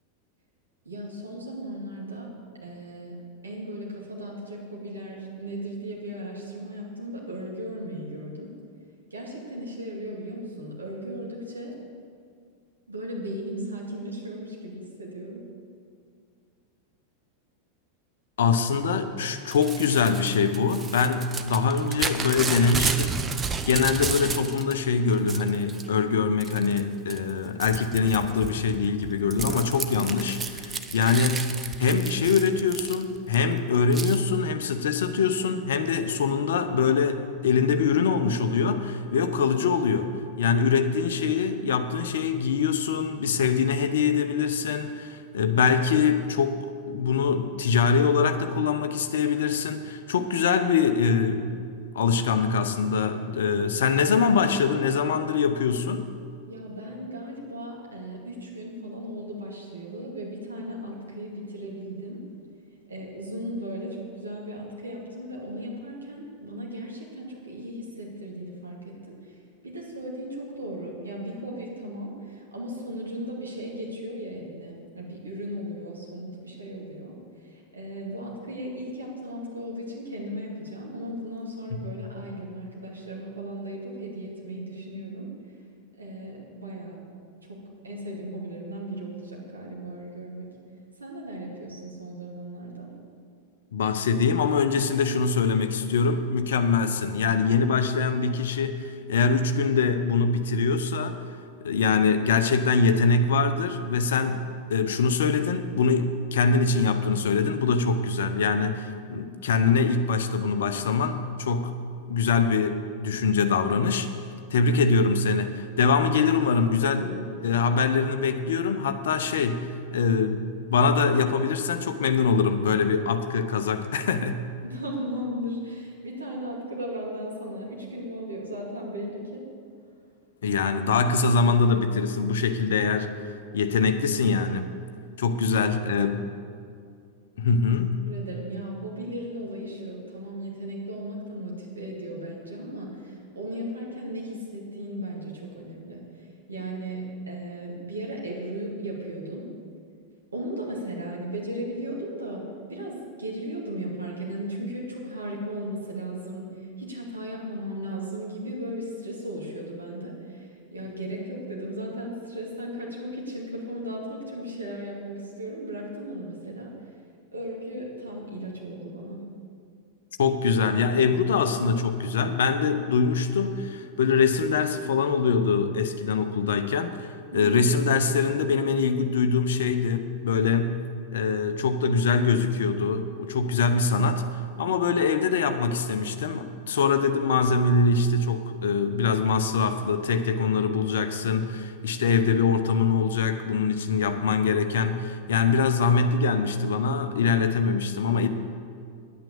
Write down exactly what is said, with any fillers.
Ya, son zamanlarda, eee, en böyle kafa dağıtacak hobiler nedir diye bir araştırma yaptım ve örgü örmeyi gördüm. Gerçekten işe yarıyor, biliyor musun? Örgü ördükçe böyle beynim sakinleşiyormuş gibi hissediyorum. Aslında ş çok güzel bir şey bu. Ben daha önce böyle denemiştim. Genelde böyle toplumda şey görülür, hani, örgü örmek, hani, eee, erkeklerin yaptığı bir şey değil gibi görülür ama çok yanlış. Yani hem bir şey üretiyorsun, hem öğreniyorsun, hem stres atıyorsun, hem de sonunda böyle elinde bir ürün olmuş oluyor ve o kalıcı oluyor. Yani ürettiğin şeyi, yaptığın şeyi giyiyorsun, bir sevdiğine hediye edebilirsin. Eee, belki çok bunu ticari olarak da kullanmak isteyebilirsin. Çok güzel bir, eee, alışkanlık aslında. Eee, sen ne zaman başladın? Ne zamandır yapıyorsun? Ya, ben galiba, eee, üç gün falan oldu başlayalı ve bir tane atkıyı bitirebildim. Eee, uzun, böyle, çok güzel bir atkı yaptım ve onu yaparken bana gerçekten çok iyi hissettirdiğini fark ettim. Bir de söylediğin çok doğru. Ya, bir hobi tamam ama sonucunda bir şey geçiyor ya eline. Ya, bir ürün oluyor, somut bir şey oluyor. Eee, bu atkıyı ilk yaptığım atkı olduğu için kendime yapacağım ama bundan sonra, böyle, aileme, arkadaşlarıma falan da yapıp hediye etmeyi düşünüyorum. Eee, bayağı çok en sevdiğim hobilerimden biri olacak galiba örgü örmek. Sen neler yapıyorsun son zamanlarda? Bahsedeyim ama öncesinde şunu söylemek istiyorum. Mükemmelsin. Yani yeni başlayan bir kişi eğer üç günde bunu bitiriyorsa e, yani gerçekten yetenek vardır ve sen e, şunu söyledin, bunu kendin için yaptığını söyledin. Bu da çok güzel. Yani kendine ilk başta bunu başlaman çok güzel bir düşünce, davranış. Tebrik ediyorum seni. Devamı gelir umarım. Güzel e, haberlerini bekliyorum. Hatta şey, e, bana da yapabilirsen çok memnun olurum. Böyle bir atkı, kazak. Tamamdır. Bir tane atkı da benden sana. Üç gününü alıyor zaten belli ki. Yani daha kısa zamanda da bitirirsin. Bu şekilde eğer yeteneklisin yani. Çok güzel. Ee, hı hı. Teşekkür ederim. Ya, hobilerin olayı şu, tamam yetenekli olmak da motive ediyor bence ama onu yaparken ne hissettiğin bence çok önemli. Yani, eee, bir ara Ebru'yu yapıyordum. Onu da mesela, hani, becerebiliyordum da biraz geriliyordum yaparken. Hani, çünkü çok harika olması lazım, hiç hata yapmamam lazım gibi böyle bir stres oluşuyordu bende. Ya, gerek yok dedim. Zaten stresten kaçmak için, kafamı dağıtmak için bir şeyler yapmak istiyorum. Bıraktım onu mesela. Örgü tam ilaç oldu bana. Çok güzel. Ya Ebru da aslında çok güzel. Ben de duymuştum. Böyle resim dersi falan oluyordu eskiden okuldayken. Ee, resim derslerinde benim en ilgi duyduğum şeydi. Böyle e, çok da güzel gözüküyordu. Çok güzel bir sanat. Ama böyle evde de yapmak istemiştim. Sonra dedim malzemeleri işte çok e, biraz masraflı. Tek tek onları bulacaksın. İşte evde bir ortamın olacak. Bunun için yapman gereken. Yani biraz zahmetli gelmişti bana. İlerletememiştim ama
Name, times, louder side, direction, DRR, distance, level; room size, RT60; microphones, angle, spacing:
voice 1, 0.8-2.3 2.6-3.2 3.4-8.5 9.1-11.7 12.9-15.4 56.5-62.2 62.9-69.4 69.6-85.3 86.0-87.0 87.5-90.5 91.0-92.9 116.3-116.4 116.8-117.2 124.6-129.4 135.4-135.6 138.0-149.5 150.3-152.4 152.7-167.0 167.3-169.2 177.3-177.6, right 1 dB, 75° right, -3 dB, 2.5 m, -36 dB
voice 2, 18.4-23.1 23.7-31.4 31.8-51.7 51.9-56.1 81.7-82.1 93.7-101.2 101.6-104.4 104.7-111.7 112.1-114.1 114.5-117.1 117.4-124.5 130.4-133.1 133.5-134.7 135.2-136.2 137.4-137.9 170.2-176.9 177.3-180.8 181.1-184.3 184.6-198.3, left 5 dB, 60° left, 9 dB, 0.8 m, -23 dB
Crumpling crinkling / Tearing, 19.5-24.7 25.1-25.9 26.4-26.8 27.1-33.3 33.9-34.2, right 5 dB, 20° right, 0.7 m, -32 dB
10.5 x 9.0 x 7.0 m, 2.3 s
figure-of-eight pair, 90°, 0 cm